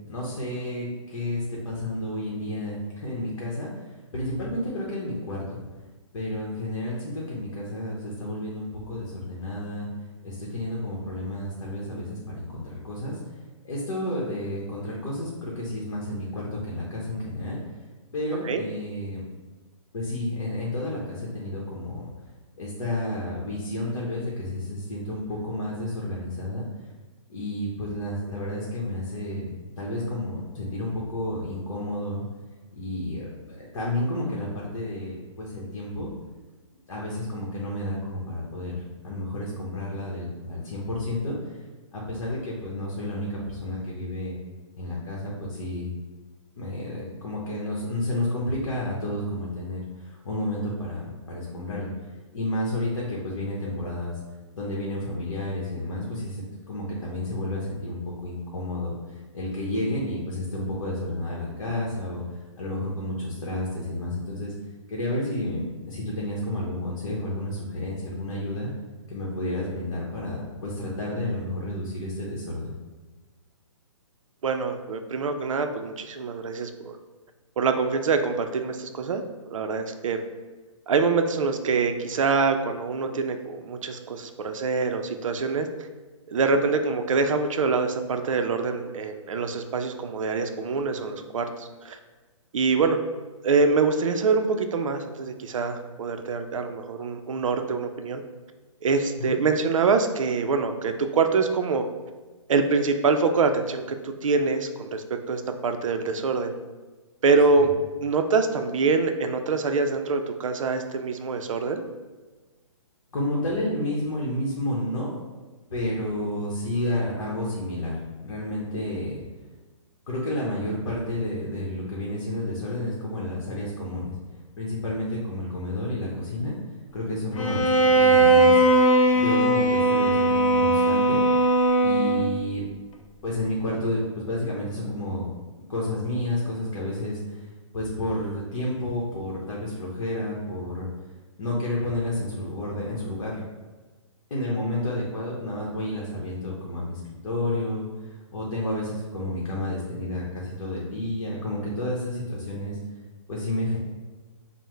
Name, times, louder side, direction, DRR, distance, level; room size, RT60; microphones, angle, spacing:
voice 1, 0.0-3.7 4.1-5.6 6.1-9.9 10.2-13.2 13.6-17.6 18.1-19.2 19.9-22.1 22.6-26.6 27.3-32.2 32.8-36.1 36.9-41.4 41.9-44.3 44.7-45.9 46.5-51.9 52.3-54.2 54.5-62.2 62.6-64.5 64.9-68.7 69.1-72.7 99.2-99.3 113.1-115.1 115.7-117.9 118.2-119.2 120.1-124.1 124.6-126.5 126.9-128.6 129.1-131.2 131.8-132.7 133.2-135.3 135.7-137.4 137.7-140.9 141.4-143.4 144.3-147.9 148.3-152.8 153.3-153.8, left 1 dB, 60° left, -4 dB, 0.9 m, -31 dB
voice 2, 74.4-77.0 77.6-79.2 79.5-80.2 80.9-85.7 86.3-92.0 92.5-93.0 93.4-98.2 98.8-101.9 102.5-106.5 107.2-107.7 108.0-111.8, right 4 dB, 70° right, 7 dB, 0.5 m, -25 dB
Bowed string instrument, 127.4-132.5, right 2 dB, 80° left, 0.6 m, -19 dB
5.4 x 2.1 x 3.1 m, 1.3 s
hypercardioid pair, 160°, 17 cm